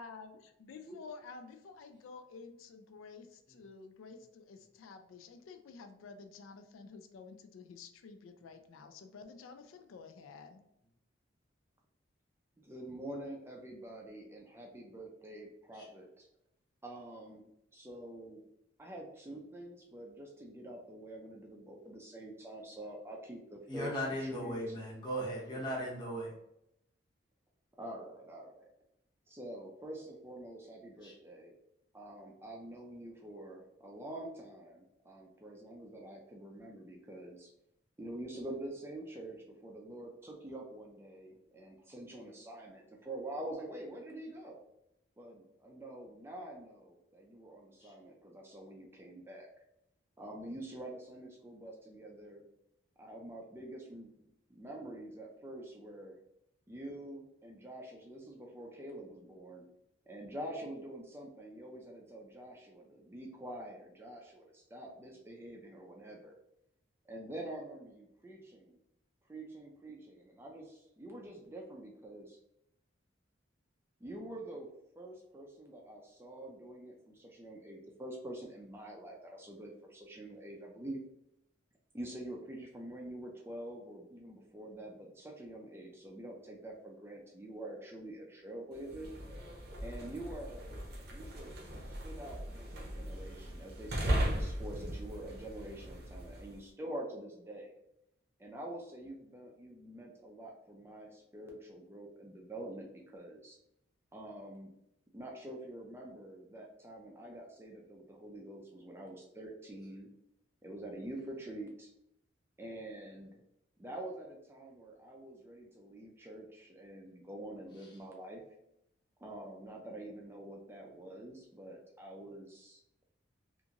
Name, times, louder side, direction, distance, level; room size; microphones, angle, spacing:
voice 1, 0.0-10.6, left 4 dB, 90° left, 0.3 m, -51 dB
voice 2, 12.6-16.3 16.8-18.4 18.8-23.9 24.2-24.6 25.5-25.6 27.8-28.7 29.3-31.5 31.9-37.5 38.0-44.7 45.2-49.5 50.2-52.5 53.0-54.2 54.5-56.2 56.7-59.6 60.1-66.3 67.1-68.8 69.3-72.4 74.0-74.7 75.0-81.0 81.9-89.1 89.8-97.7 98.4-103.6 104.1-104.7 105.1-110.1 110.6-111.9 112.6-113.4 113.8-118.4 119.2-122.8, right 1 dB, 10° right, 0.3 m, -46 dB
voice 3, 23.7-26.4 31.0-31.1 47.8-47.9 117.8-118.0, equal, 20° left, 0.7 m, -38 dB
sound 1, 88.8-96.6, right 1 dB, 55° right, 0.6 m, -38 dB
2.8 x 2.5 x 2.4 m
head